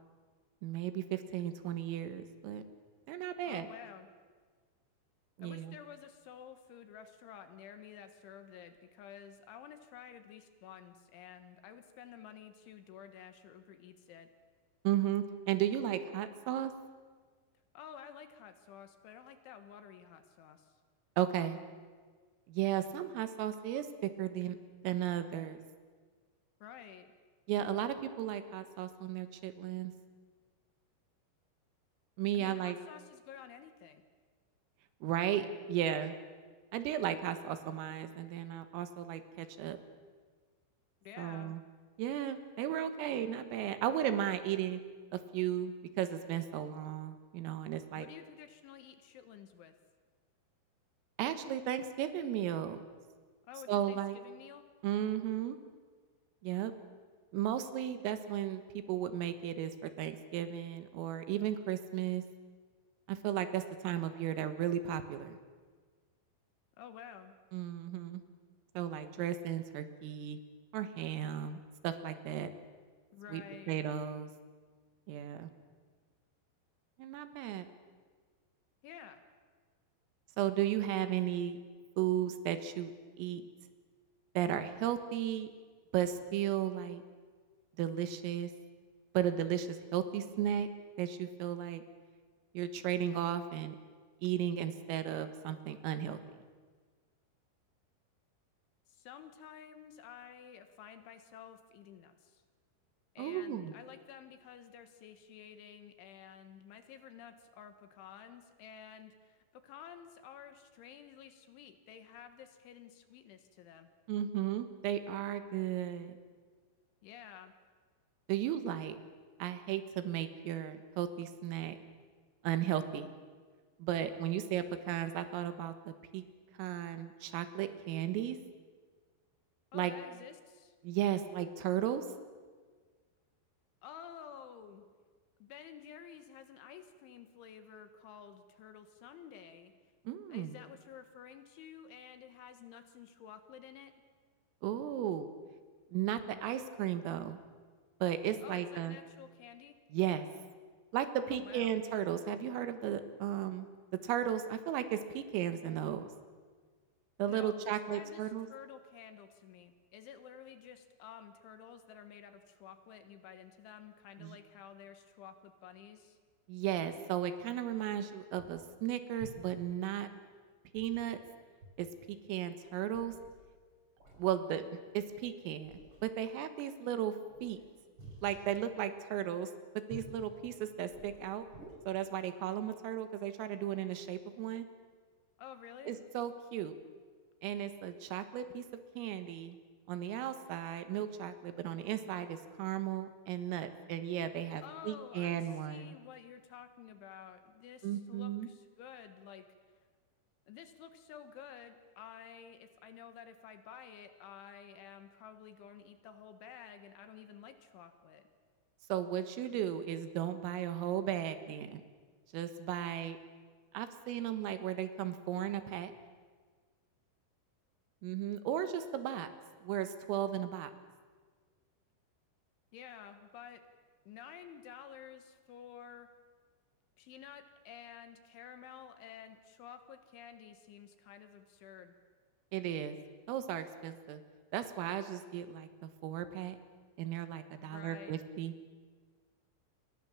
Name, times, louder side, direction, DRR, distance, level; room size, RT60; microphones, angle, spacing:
voice 1, 0.6-2.6 3.1-3.7 5.4-5.8 14.9-16.7 21.2-21.6 22.5-24.6 24.8-25.6 27.5-29.9 32.2-32.8 35.0-36.2 36.7-39.8 41.2-41.6 42.0-44.8 45.1-48.1 51.2-52.8 53.7-54.2 54.8-55.6 56.4-56.7 57.3-62.2 63.1-65.4 67.5-68.2 68.8-70.4 70.7-72.5 73.3-74.3 75.1-75.5 77.0-77.7 80.4-81.6 82.0-82.9 83.2-83.5 84.4-85.5 85.9-87.0 87.8-88.5 89.1-90.7 91.0-91.8 92.6-93.8 94.2-96.2 103.2-103.7 114.1-116.2 118.3-119.0 119.4-121.8 122.4-123.1 123.8-126.2 126.6-128.4 129.7-129.9 130.8-132.1 140.1-140.6 144.6-145.3 145.9-147.4 148.0-149.0 149.9-150.3 150.9-153.7 154.0-156.1 157.2-158.5 164.2-164.4 166.5-170.1 170.7-171.2 171.8-173.1 174.2-175.7 176.0-177.1 177.4-177.6 178.2-179.5 179.9-181.5 181.9-184.7 185.9-186.8 187.4-188.6 189.0-189.6 189.9-195.9 197.8-198.5 208.9-211.8 212.3-213.2 213.7-215.9 218.0-219.3 219.6-220.7 232.5-233.0 233.3-234.2 234.5-236.6 237.0-238.5, right 11 dB, 80° right, 10 dB, 4.0 m, -35 dB
voice 2, 3.4-4.1 5.4-14.3 17.8-20.8 26.6-27.1 32.3-34.0 41.0-41.6 47.9-49.7 53.5-54.6 66.8-67.3 73.1-73.8 78.8-79.2 98.9-102.4 103.2-113.9 117.0-117.5 129.7-130.8 133.8-134.9 135.4-139.7 140.3-143.9 148.4-149.8 151.2-151.8 157.2-158.2 158.5-166.2 185.4-185.9 194.6-199.5 200.5-208.2 222.7-223.6 224.1-226.1 227.0-231.9 237.6-238.2, left 9 dB, 75° left, 9 dB, 3.7 m, -52 dB
sound 1, 168.4-168.7 169.2-169.6 170.7-171.3 171.6-171.8 172.1-172.2 172.6-173.4 174.0-174.3 175.0-175.2 175.6-176.2 177.3-178.4 179.9-180.2 180.9-181.7, right 2 dB, 25° right, 6.6 m, -52 dB
29.0 x 24.0 x 7.3 m, 1.5 s
omnidirectional pair, 6.0 m